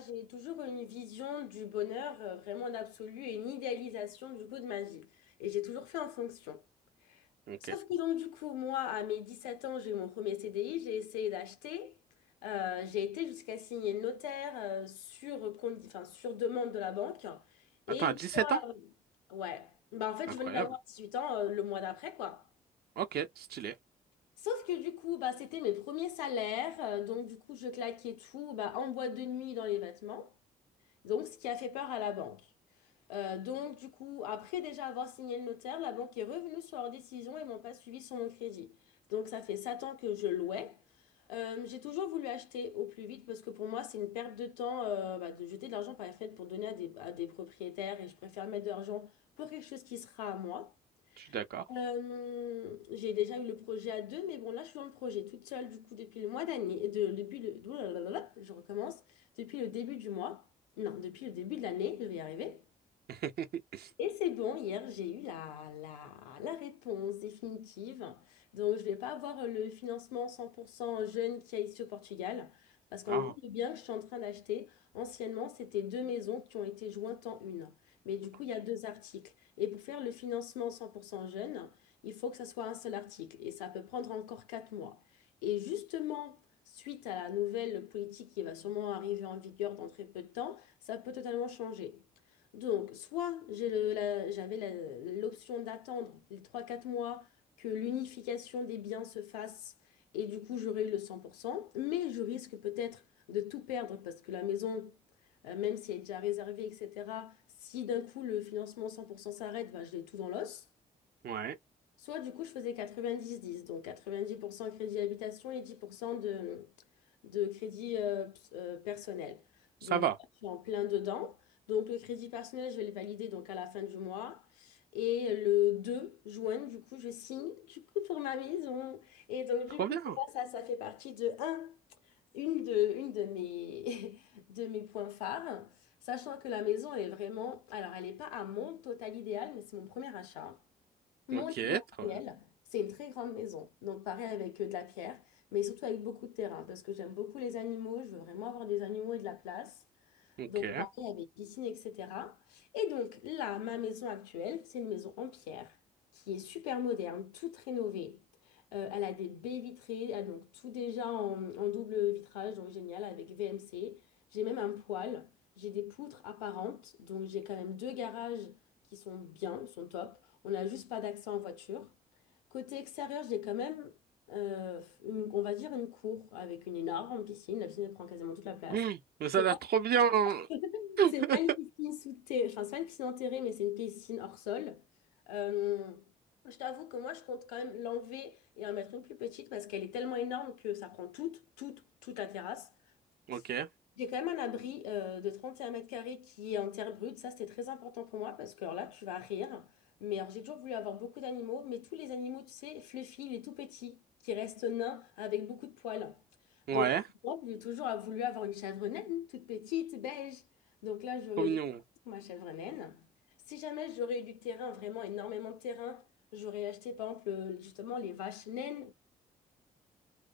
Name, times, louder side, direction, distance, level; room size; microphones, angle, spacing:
voice 1, 0.0-5.1 5.4-6.6 7.1-7.2 7.6-11.9 12.4-17.4 17.9-18.7 19.3-22.5 24.4-30.3 31.0-32.5 33.1-38.8 39.1-40.8 41.3-49.1 49.4-50.7 51.1-51.4 51.7-59.0 59.4-60.4 60.8-62.6 64.0-72.6 72.9-77.8 78.0-81.8 82.0-85.0 85.4-86.4 86.7-92.0 92.5-97.3 97.6-99.7 100.1-103.0 103.3-104.9 105.4-107.4 107.6-110.6 112.0-116.7 117.2-119.4 119.8-120.1 120.4-121.4 121.7-131.8 132.3-135.7 136.0-140.6 141.3-145.2 145.5-149.8 150.5-155.8 156.1-158.2 158.7-164.0 164.3-168.6 168.9-170.2 170.4-171.9 172.5-173.9 174.3-178.8 179.4-179.5 180.5-184.8 185.3-186.1 186.4-192.7 193.3-193.4 194.0-199.7 200.0-204.0 204.2-206.2 206.7-206.9 207.2-210.4 210.8-211.6 212.1-213.1 213.5-216.0 216.3-218.9, left 10 dB, 85° left, 0.5 m, -38 dB
voice 2, 18.0-18.6 20.5-20.7 23.0-23.7 51.2-51.6 63.1-63.5 63.7-63.9 73.1-73.3 111.2-111.6 119.8-120.2 129.8-130.2 141.3-142.2 150.4-150.8 178.7-180.5 181.0-181.4 193.3-193.7 206.7-207.0 211.4-211.8, right 8 dB, 55° right, 0.6 m, -31 dB
2.5 x 2.0 x 2.4 m
hypercardioid pair, 40°, 19 cm